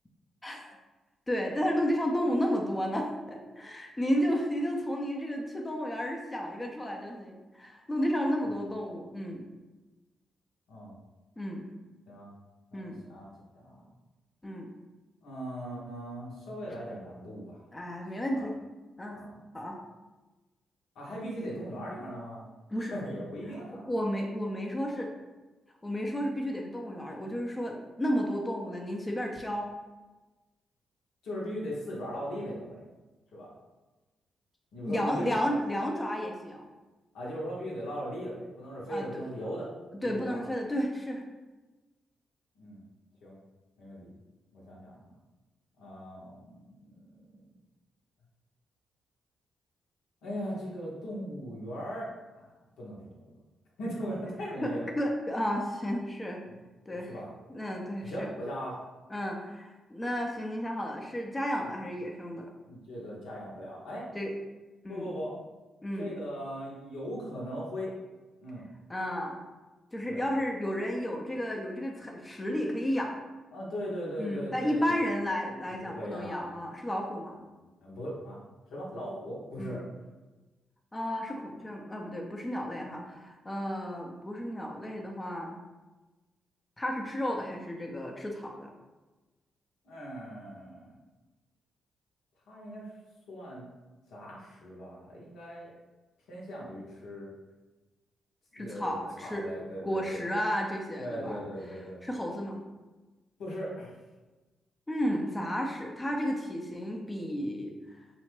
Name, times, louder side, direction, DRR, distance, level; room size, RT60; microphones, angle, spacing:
voice 1, 0.4-0.8 1.3-9.5 11.4-11.7 12.7-13.0 14.4-14.7 17.7-18.5 19.0-19.2 19.5-19.8 22.7-22.9 23.7-25.1 25.8-29.7 34.8-36.7 38.9-39.2 40.0-41.2 54.6-56.4 56.9-57.1 57.5-58.3 59.1-62.5 64.1-64.3 64.8-65.1 65.8-66.1 68.9-69.4 69.9-73.2 74.2-77.4 79.6-79.8 80.9-85.6 86.8-88.7 98.5-99.5 99.8-101.4 102.0-102.6 104.9-108.0, equal, 20° left, 0 dB, 0.5 m, -32 dB
voice 2, 12.7-13.9 15.2-17.6 18.3-18.5 19.1-19.4 21.0-22.4 22.9-23.9 31.2-32.8 33.3-33.5 34.7-35.4 37.1-39.7 40.0-40.4 42.6-42.8 43.2-43.4 43.8-44.1 44.5-45.1 45.8-47.4 50.2-53.4 53.8-54.9 57.1-57.3 57.8-58.8 62.6-64.1 64.9-65.4 66.0-67.9 68.4-68.7 70.1-70.3 73.5-75.0 75.8-76.4 77.6-78.4 78.7-79.9 89.8-91.0 92.5-92.9 93.3-93.6 94.1-95.7 96.3-97.3 98.5-100.4 101.0-102.0 103.4-104.0, equal, 75° left, -4 dB, 0.7 m, -39 dB
2.7 x 2.1 x 3.1 m, 1.2 s
hypercardioid pair, 45°, 0 cm